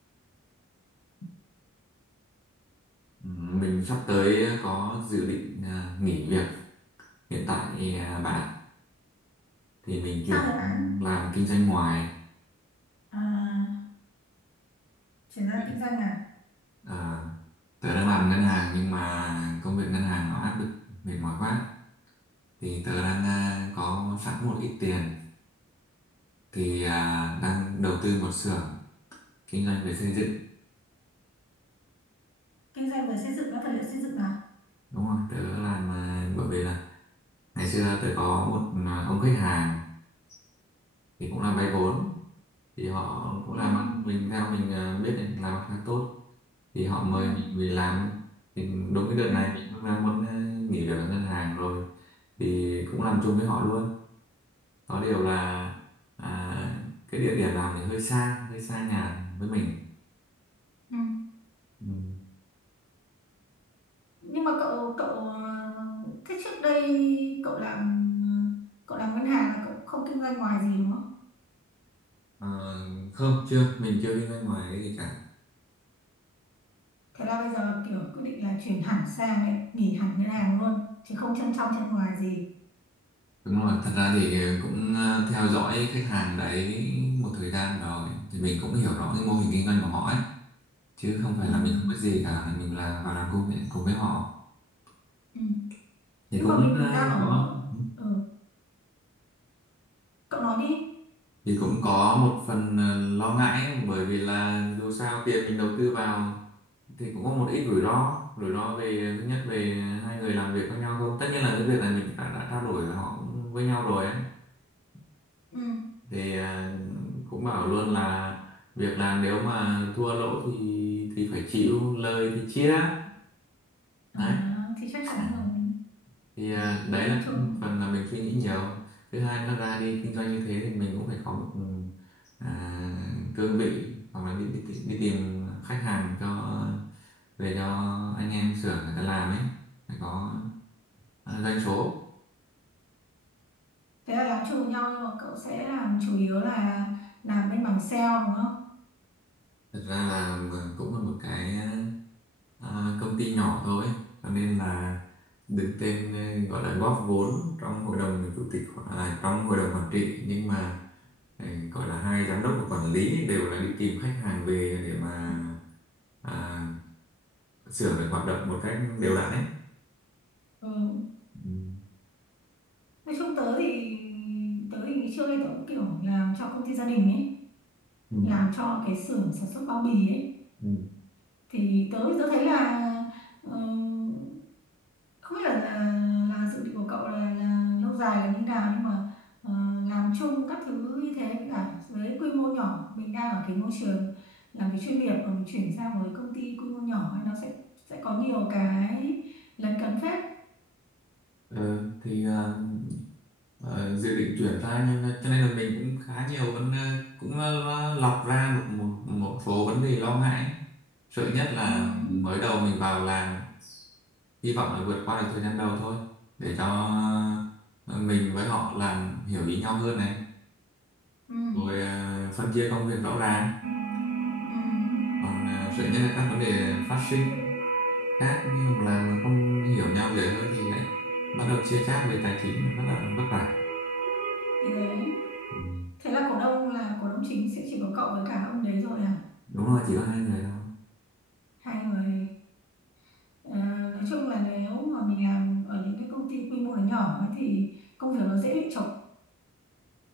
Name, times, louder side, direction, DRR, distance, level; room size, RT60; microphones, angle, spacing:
voice 1, 3.2-6.5 7.3-8.5 9.9-12.1 15.7-15.8 16.8-17.3 17.8-20.7 21.0-21.7 22.6-25.2 26.5-28.8 29.5-30.4 34.9-36.8 37.6-39.8 41.2-42.2 42.8-46.1 46.7-48.2 48.6-51.8 52.4-53.9 54.9-55.7 56.2-59.8 61.8-62.2 72.4-75.2 83.4-90.3 91.0-94.3 96.3-97.9 101.4-106.4 107.0-114.3 116.1-118.4 118.8-123.0 124.1-124.4 125.2-125.6 126.4-128.8 129.1-131.9 132.4-136.8 137.4-139.6 139.9-140.5 141.3-142.0 149.7-152.0 152.6-155.0 155.5-160.8 161.4-165.6 166.2-166.8 167.7-169.5 171.4-171.8 178.1-178.4 180.6-180.9 201.5-203.0 203.6-210.6 211.1-213.8 214.4-216.0 216.4-217.5 217.9-220.3 221.5-223.6 225.2-227.5 228.2-230.9 231.3-233.5 235.6-235.8 239.5-240.7, equal, 15° left, -5 dB, 0.5 m, -28 dB
voice 2, 10.3-10.9 13.1-13.9 15.4-16.2 32.7-34.4 43.5-44.3 47.1-47.4 49.2-49.5 60.9-61.2 64.2-68.6 68.9-71.1 77.1-82.5 91.4-92.0 95.3-95.7 96.3-97.6 98.0-98.3 100.3-100.9 115.5-115.8 124.1-125.8 126.9-127.8 144.1-148.6 170.6-171.1 173.1-177.3 178.2-180.3 181.5-184.4 185.2-189.1 189.4-194.2 194.5-197.6 197.9-199.3 199.6-200.3 211.6-212.3 221.3-221.8 224.5-225.1 234.6-235.2 236.0-239.2 241.6-242.4 243.4-247.7 248.0-248.8, equal, 70° left, 0 dB, 0.6 m, -28 dB
sound 1, 223.6-235.6, right 3 dB, 75° right, 0.3 m, -31 dB
2.3 x 2.0 x 2.7 m, 0.68 s
head